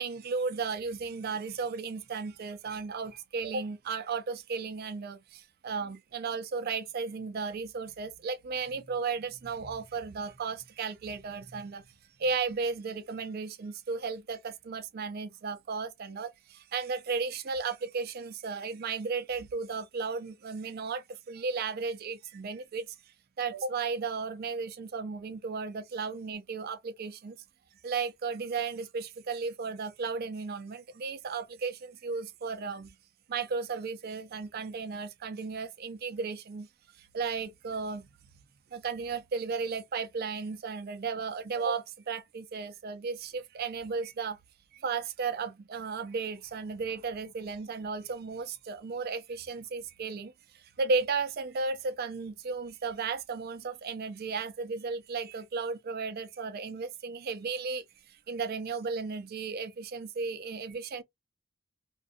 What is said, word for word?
include the using the reserved instances and outscaling or auto scaling and uh, um, and also right sizing the resources. Like many providers now offer the cost calculators and uh, A I based recommendations to help the customers manage the cost and all. And the traditional applications uh, it migrated to the cloud uh, may not fully leverage its benefits. That's why the organizations are moving toward the cloud native applications, like uh, designed specifically for the cloud environment. These applications use for um, microservices and containers, continuous integration, like uh, uh, continuous delivery like pipelines and uh, dev- DevOps practices. Uh, this shift enables the faster up, uh, updates and greater resilience and also most more efficiency scaling. The data centers consumes the vast amounts of energy. As a result, like uh, cloud providers are investing heavily in the renewable energy efficiency efficient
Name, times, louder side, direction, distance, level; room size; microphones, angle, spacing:
voice 1, 0.0-11.8 12.2-22.9 23.4-27.4 27.8-32.9 33.3-36.7 37.0-38.1 38.7-44.4 44.7-61.0, right 4 dB, 50° right, 0.4 m, -34 dB
2.4 x 2.2 x 2.5 m
head